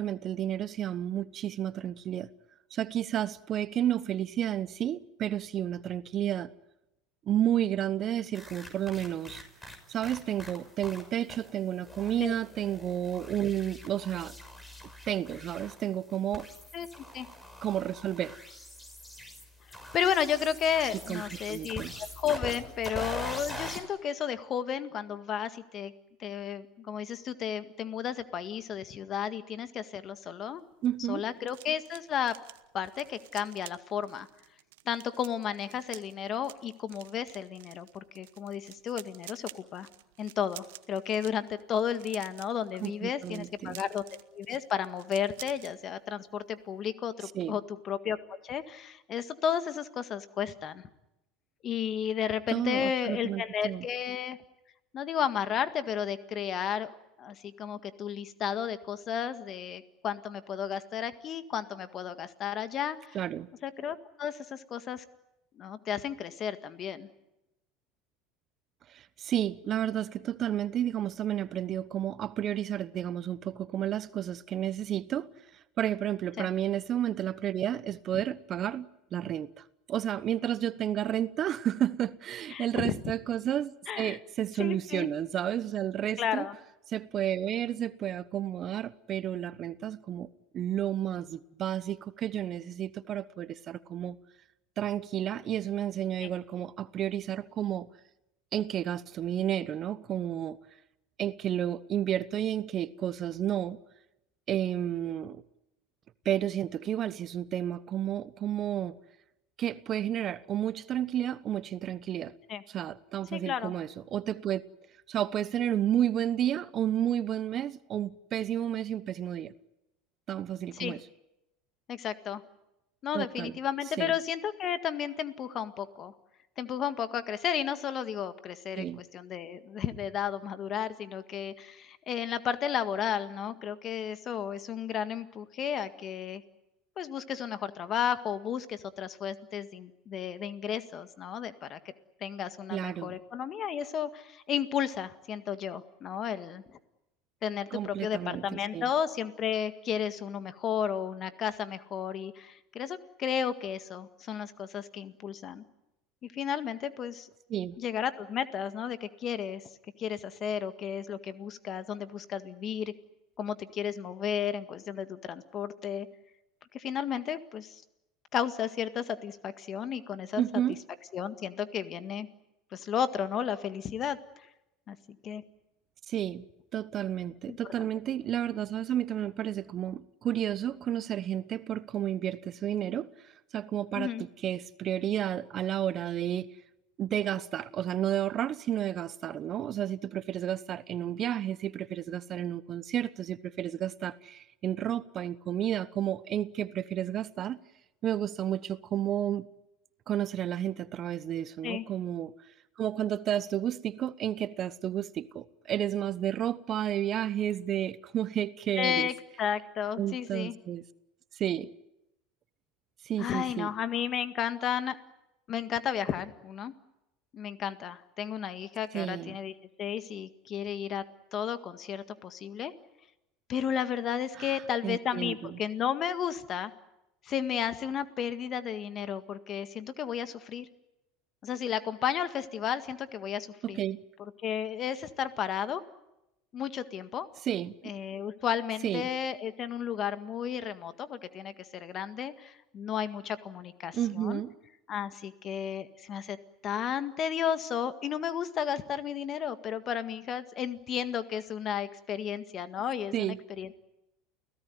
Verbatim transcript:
realmente el dinero sí da muchísima tranquilidad. O sea, quizás puede que no felicidad en sí, pero sí una tranquilidad muy grande de decir como por lo menos, ¿sabes? Tengo, tengo un techo, tengo una comida, tengo un, o sea, tengo, ¿sabes? Tengo como, Sí, sí, sí. como resolver Pero bueno, yo creo que, y no sé si completamente. estás joven, pero yo siento que eso de joven, cuando vas y te, te como dices tú, te, te mudas de país o de ciudad y tienes que hacerlo solo, Ujú, sola, creo que esa es la parte que cambia la forma, tanto como manejas el dinero y como ves el dinero, porque como dices tú, el dinero se ocupa en todo. Creo que durante todo el día, ¿no? Donde vives, tienes que completamente. pagar donde vives para moverte, ya sea transporte público o tu, o Sí, tu propio coche. Eso, todas esas cosas cuestan. Y de todo, repente el absolutamente tener todo. que, no digo amarrarte, pero de crear así como que tu listado de cosas de cuánto me puedo gastar aquí, cuánto me puedo gastar allá. Claro. O sea, creo que todas esas cosas, ¿no? Te hacen crecer también. Sí, la verdad es que totalmente, y digamos, también he aprendido como a priorizar, digamos, un poco como las cosas que necesito. Porque, por ejemplo, Sí, para mí en este momento la prioridad es poder pagar la renta. O sea, mientras yo tenga renta, el resto de cosas se, se sí, sí, solucionan, ¿sabes? O sea, el resto claro. se puede ver, se puede acomodar, pero la renta es como lo más básico que yo necesito para poder estar como tranquila y eso me enseñó Sí, igual como a priorizar como en qué gasto mi dinero, ¿no? Como en qué lo invierto y en qué cosas no. Em, pero siento que igual sí es un tema como, como que puede generar o mucha tranquilidad o mucha intranquilidad. sí. O sea, tan Sí, fácil claro. como eso. O te puede, o sea, o puedes tener un muy buen día o un muy buen mes o un pésimo mes y un pésimo día. Tan fácil como Sí, eso. exacto. No, Total, definitivamente, pero sí, siento que también te empuja un poco, te empuja un poco a crecer, y no solo digo crecer en sí, cuestión de de de edad o madurar, sino que en la parte laboral, ¿no? Creo que eso es un gran empuje a que, pues, busques un mejor trabajo, busques otras fuentes de in de de ingresos, ¿no? De para que tengas una mejor claro, economía, y eso impulsa, siento yo, ¿no? El tener tu propio completamente, sí. departamento, siempre quieres uno mejor o una casa mejor y creo creo que eso son las cosas que impulsan. Y finalmente, pues, Sí, llegar a tus metas, ¿no? De qué quieres, qué quieres hacer o qué es lo que buscas, dónde buscas vivir, cómo te quieres mover en cuestión de tu transporte, porque finalmente, pues, causa cierta satisfacción y con esa ujú, satisfacción siento que viene, pues, lo otro, ¿no? La felicidad. Así que sí, totalmente, importante. totalmente. Y la verdad, sabes, a mí también me parece como curioso conocer gente por cómo invierte su dinero. O sea, como para Ujú. ti, ¿qué es prioridad a la hora de, de gastar? O sea, no de ahorrar, sino de gastar, ¿no? O sea, si tú prefieres gastar en un viaje, si prefieres gastar en un concierto, si prefieres gastar en ropa, en comida, como en qué prefieres gastar. Me gusta mucho cómo conocer a la gente a través de eso, ¿no? Sí. Como como cuando te das tu gustico, ¿en qué te das tu gustico? ¿Eres más de ropa, de viajes, de cómo de qué eres? Exacto, sí, sí. Entonces, sí, sí, sí, Ay, no, sí. a mí me encantan me encanta viajar, uno, me encanta. Tengo una hija que ahora tiene Sí, dieciséis y quiere ir a todo concierto posible, pero la verdad es que tal vez a mí, entiendo. porque no me gusta, se me hace una pérdida de dinero, porque siento que voy a sufrir. O sea, si la acompaño al festival, siento que voy a sufrir, Okey. porque es estar parado mucho tiempo. Sí, Eh, sí. usualmente es en un lugar muy remoto, porque tiene que ser grande, no hay mucha comunicación, Ujú. así que se me hace tan tedioso y no me gusta gastar mi dinero, pero para mi hija s entiendo que es una experiencia, ¿no? Y es una Sí. experiencia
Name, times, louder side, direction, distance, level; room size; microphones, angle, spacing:
voice 1, 0.0-2.3 2.7-6.5 7.3-9.4 9.9-14.3 15.1-16.5 17.6-18.4 21.1-21.2 21.5-21.9 30.8-31.2 42.8-43.8 47.3-47.5 52.5-53.9 63.1-63.5 68.9-75.3 75.8-86.5 86.9-90.3 90.5-94.2 94.8-97.9 98.5-100.6 101.2-103.8 104.5-105.4 106.2-108.9 109.6-112.3 112.7-114.6 115.1-119.5 120.3-121.0 123.1-123.5 124.0-124.1 128.7-129.0 142.7-143.2 147.7-148.9 157.5-157.8 170.4-170.8 176.1-176.4 176.7-183.1 183.5-186.5 187.0-197.6 198.0-199.5 200.1-202.3 202.8-209.1 210.0-210.8 211.3-211.7 213.0-213.7 218.9-219.4 224.4-225.6 233.6-234.0 237.5-237.9 238.8-239.1 243.9-244.5 253.1-253.4, right 11 dB, 45° right, 1.0 m, -31 dB
sound 1, 8.3-11.0 11.3-11.5 11.8-23.8, left 1 dB, 15° left, 6.2 m, -43 dB
voice 2, 19.7-21.8 22.2-25.9 26.2-30.6 31.1-32.4 32.7-34.3 34.9-39.9 40.2-44.0 44.3-48.2 48.4-50.8 51.6-54.4 54.9-56.9 57.2-63.2 63.6-65.0 65.6-67.1 76.4-76.5 82.5-83.0 83.9-84.2 84.6-85.1 86.2-86.6 96.2-96.3 112.5-112.6 113.3-113.7 120.7-121.0 121.9-122.4 123.0-126.1 126.6-136.4 137.0-141.8 142.2-146.6 147.4-155.6 156.3-157.3 157.8-159.6 160.0-162.9 163.4-166.1 166.7-167.8 168.3-170.4 171.1-172.3 172.7-174.2 174.9-175.0 175.2-175.4 177.5-177.6 184.0-184.2 201.6-201.9 208.8-210.5 213.2-215.0 215.5-216.7 217.3-219.5 219.8-221.0 221.3-222.7 223.5-226.7 227.2-230.7 231.4-233.8 234.4-235.8 236.5-237.3 237.8-244.4 244.9-246.4 246.6-253.7, left 8 dB, 45° left, 1.8 m, -33 dB
rubix cube, 30.5-45.7 46.1-46.3 46.6-46.9, right 17 dB, 75° right, 1.1 m, -50 dB
29.5 x 17.0 x 9.4 m
hypercardioid pair, 85°, 0 cm